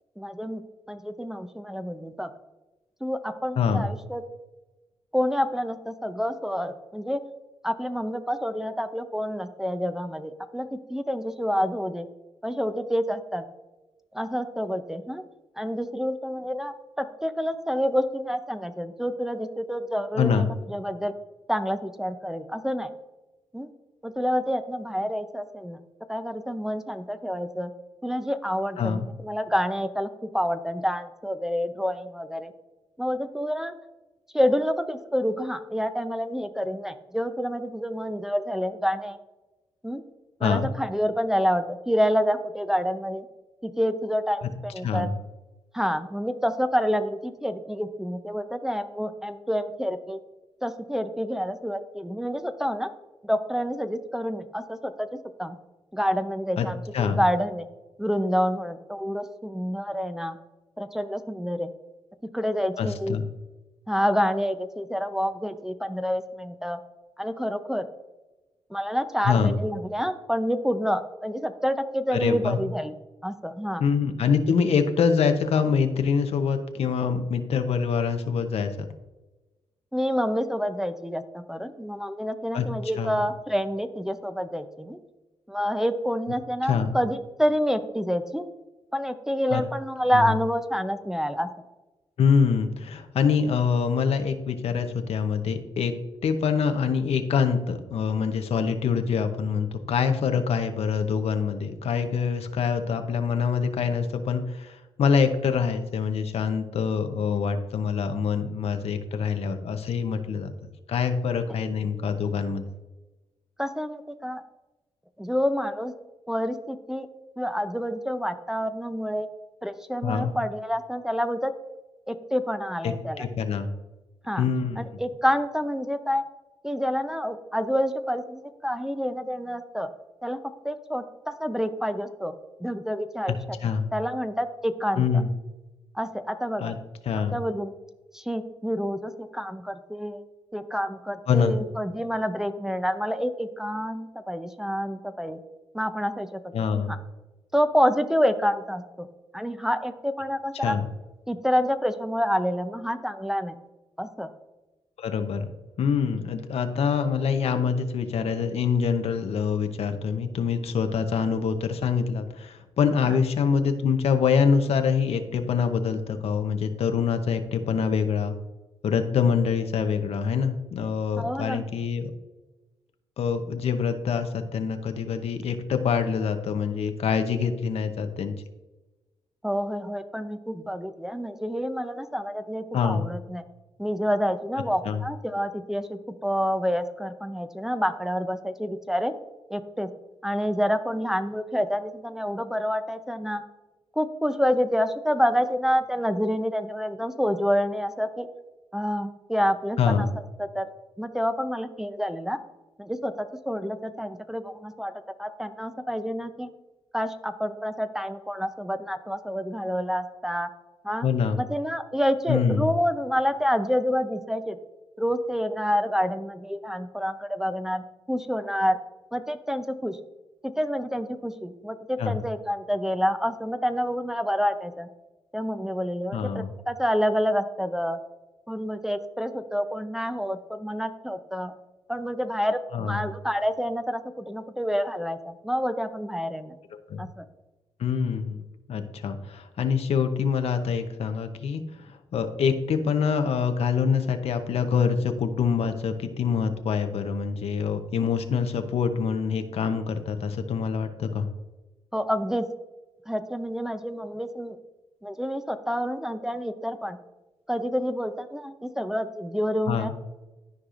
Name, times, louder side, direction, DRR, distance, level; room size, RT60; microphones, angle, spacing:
voice 1, 0.2-0.6 0.9-2.3 3.0-4.2 5.1-7.2 7.6-12.1 12.4-13.4 14.1-15.2 15.6-21.1 21.5-22.9 23.5-23.7 24.0-25.8 26.1-27.7 28.0-32.5 33.0-33.7 34.3-39.2 39.8-40.0 40.4-43.3 43.6-45.1 45.7-50.2 50.6-52.9 53.2-55.6 55.9-57.7 58.0-60.4 60.8-61.7 62.3-63.2 63.9-66.8 67.2-67.9 68.7-72.9 73.2-73.8 79.9-85.0 85.5-88.5 88.9-91.5 113.6-114.4 115.2-115.9 116.3-117.1 117.4-119.3 119.6-121.5 122.1-123.3 124.2-124.4 124.8-126.2 126.6-129.9 130.2-130.4 130.6-132.3 132.6-133.4 133.6-135.2 135.9-136.7 137.2-137.7 138.1-140.2 140.5-145.4 145.7-146.5 146.9-147.0 147.5-149.1 149.3-150.7 151.3-153.5 154.0-154.3 163.0-163.2 171.2-171.6 179.4-183.4 183.8-189.1 189.5-189.9 190.2-193.4 194.0-198.3 198.7-200.1 200.4-200.7 201.0-202.4 202.8-204.9 205.2-206.5 206.9-210.5 210.8-211.1 211.3-214.6 215.0-218.8 219.1-220.0 220.4-224.9 225.3-228.0 228.5-231.5 231.9-236.6 237.0-237.2 251.9-252.4 253.1-254.6 255.0-257.0 257.5-259.9, equal, 5° right, 9 dB, 0.6 m, -28 dB
voice 2, 3.6-3.9 20.2-20.5 28.8-29.0 40.4-40.7 44.8-45.1 56.6-56.7 56.9-57.2 62.8-63.2 69.2-69.6 72.1-72.6 73.8-78.9 82.5-82.7 82.9-83.2 86.7-86.9 89.5-89.6 90.1-90.3 92.2-95.9 96.2-110.5 110.9-112.6 120.0-120.3 122.8-123.7 124.4-124.9 133.6-133.9 135.0-135.3 136.6-136.8 137.1-137.4 141.3-141.6 146.5-146.9 150.6-150.9 155.0-155.5 155.8-168.3 168.8-172.1 173.2-178.4 182.7-183.0 184.9-185.0 199.8-200.1 211.0-211.4 212.3-212.7 222.0-222.2 226.1-226.5 232.7-233.1 236.9-237.0 237.8-238.4 238.7-241.6 242.1-251.3 259.7-259.9, left 6 dB, 75° left, 7 dB, 0.8 m, -25 dB
12.5 x 4.8 x 2.5 m, 1.1 s
cardioid pair, 65°, 11 cm